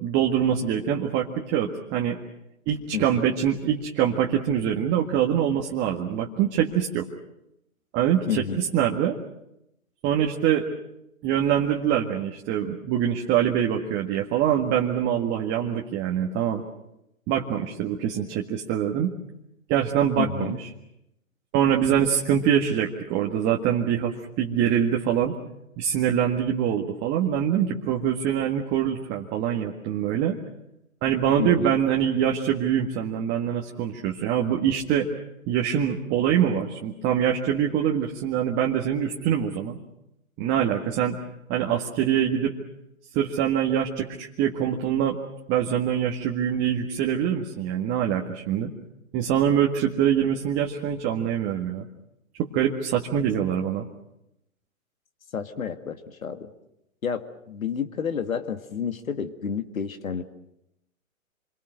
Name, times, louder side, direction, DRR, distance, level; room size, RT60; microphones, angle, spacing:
voice 1, 0.0-2.2 2.7-7.1 7.9-9.2 10.0-10.7 11.2-16.6 17.3-19.1 19.7-20.7 21.5-25.4 25.8-30.4 31.0-35.1 35.5-39.8 40.4-41.2 41.5-42.5 43.1-45.2 45.5-48.7 49.1-51.9 52.4-53.9, right 9 dB, 25° right, 1 dB, 1.8 m, -24 dB
voice 2, 2.9-3.2 8.3-8.6 20.2-20.6 31.4-31.7 55.3-56.5 57.0-60.2, left 7 dB, 75° left, 9 dB, 2.0 m, -30 dB
27.5 x 23.0 x 6.5 m, 0.84 s
figure-of-eight pair, 125°, 41 cm